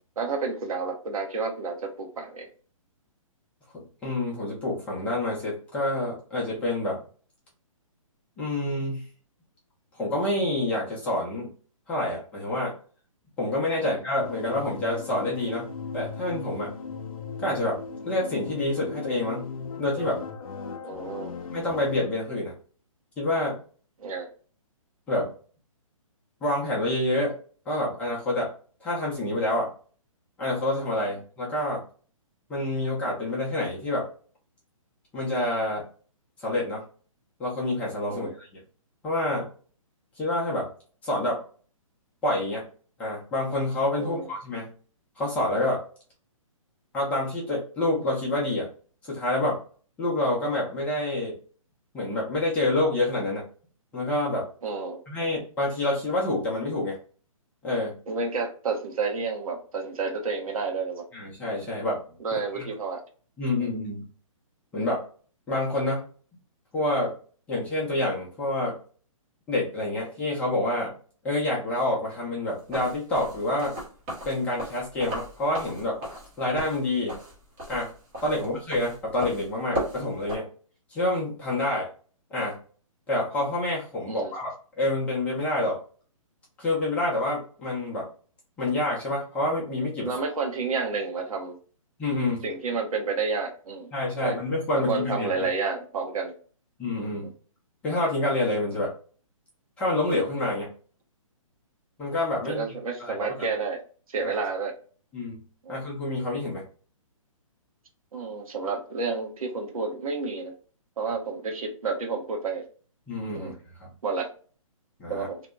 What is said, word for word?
แล้วถ้าเป็นคุณดาวล่ะคุณดาวคิดว่าคุณดาวจะปลูกฝังเองอืมผมจะปลูกฝังด้าน mindset ก็อาจจะเป็นแบบ อืม ผมก็ไม่อยากจะสอนเท่าไหร่อ่ะหมายถึงว่า ผมก็ไม่แน่ใจก็เหมือนกันว่าผมจะสอนได้ดีเนาะแต่ถ้าเป็นผมอ่ะก็อาจจะแบบเลือกสิ่งที่ดีที่สุดให้ตัวเองมั้งโดยที่แบบ อ๋อไม่ต้องไปเบียดเบียนคนอื่นอ่ะคิดว่าเนี่ยแบบวางแผนไว้เยอะๆว่าแบบอนาคตอ่ะถ้าทำสิ่งนี้ไปแล้วอ่ะอนาคตจะทำอะไร แล้วก็มันมีโอกาสเป็นไปได้แค่ไหนที่แบบ มันจะสำเร็จเนาะเราควรมีแผนสำรองเสมออะไรเงี้ยเพราะว่าคิดว่าถ้าแบบสอนแบบปล่อยอย่างเงี้ยอ่าบางคนเขาเป็นผู้ปกครองใช่ไหมเขาสอนแล้วก็ เอาตามที่ตัวลูกเราคิดว่าดีอ่ะสุดท้ายแล้วแบบลูกเราก็แบบไม่ได้เหมือนแบบไม่ได้เจอโลกเยอะขนาดนั้นอ่ะแล้วก็แบบอืมให้บางทีเราคิดว่าถูกแต่มันไม่ถูกไงเออมันแกตัดสินใจที่ยังแบบตัดสินใจด้วยตัวเองไม่ได้เลยนะแบบอ่าใช่ใช่แบบด้วยวุฒิภาวะอืมอืมอืมเหมือนแบบบางคนนะพวกอย่างเช่นตัวอย่างพวกเด็กอะไรเงี้ยที่เขาบอกว่าเอออยากลาออกมาทำเป็นแบบดาวทิกตอกหรือว่าเป็นการแคสเกมเพราะว่าเห็นแบบรายได้มันดีอ่ะตอนเด็กผมก็เคยนะแบบตอนเด็กๆมากๆประถมอะไรเงี้ยคิดว่ามันทำได้อ่ะแต่พอพ่อแม่ผมบอกว่าแบบเออมันเป็นไปไม่ได้หรอกคือมันเป็นไปได้แต่ว่ามันแบบมันยากใช่ปะเพราะว่ามีไม่กี่เปอร์เราเซ็นไม่ต์ควรทิ้งอย่างหนึ่งมาทำอืมอืมสิ่งที่มันเป็นไปได้ยากอืมใช่ใช่ใช่มันไม่ควรเราควรทิ้งการทำเรียนหลายๆอย่างพร้อมกันอืมอืมคือถ้าเราทิ้งการเรียนเลยมันจะแบบถ้ามันล้มเหลวขึ้นมาเงี้ยมันก็แบบไม่มีไม่อะไรสามารถแก้ได้เสียเวลาด้วยอืมอ่ะคุณคุณมีความคิดเห็นไหมอืมสำหรับเรื่องที่คุณพูดไม่มีนะเพราะว่าผมก็คิดแบบที่ผมพูดไปอืมอืมครับหมดละสำหรับผม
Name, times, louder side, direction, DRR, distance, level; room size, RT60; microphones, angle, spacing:
voice 1, 0.2-2.5 13.8-14.0 20.8-21.3 24.0-24.3 38.1-38.3 44.0-44.3 54.6-55.0 58.1-61.0 62.2-63.0 63.6-63.7 78.3-78.6 84.1-84.3 90.0-91.6 92.4-93.9 94.2-94.4 94.7-96.3 97.2-97.3 102.4-103.8 104.1-104.7 105.6-105.8 108.1-110.5 111.0-112.6 113.3-113.5 114.0-114.3 115.1-115.4, right 4 dB, 80° right, 2 dB, 0.9 m, -30 dB
voice 2, 3.7-7.0 8.4-9.0 10.0-11.5 11.9-12.7 13.4-15.6 15.9-16.7 17.4-17.8 18.1-19.4 19.8-20.2 21.5-22.5 23.2-23.6 25.1-25.3 26.4-27.3 27.7-28.5 28.8-29.7 30.4-31.8 32.5-34.1 35.1-35.8 36.4-36.8 37.4-38.5 39.0-39.5 40.2-40.7 41.0-41.4 42.2-42.6 43.0-44.7 45.2-45.8 46.9-48.7 49.0-49.6 50.0-51.4 51.9-53.4 53.9-54.4 55.1-57.0 57.6-57.9 61.1-62.0 62.3-62.7 63.4-64.1 64.7-65.0 65.5-66.0 66.7-67.1 67.5-68.7 69.5-70.9 71.2-73.7 74.2-76.0 76.4-77.1 77.7-77.9 78.2-80.4 80.9-81.9 82.3-82.6 83.1-84.5 84.8-85.8 86.6-88.1 88.6-90.1 92.0-92.4 93.9-95.3 96.8-97.3 97.8-98.9 99.8-100.7 102.0-102.6 103.0-103.3 104.2-104.3 105.1-105.4 105.7-106.6 113.1-113.5 113.8-113.9 115.0-115.3, left 1 dB, 5° left, -5 dB, 0.5 m, -27 dB
sound 1, 14.2-22.1, left 5 dB, 80° left, 0.7 m, -37 dB
sound 2, 72.6-80.4, equal, 20° right, 0.8 m, -36 dB
2.7 x 2.1 x 2.2 m, 0.41 s
hypercardioid pair, 160°, 18 cm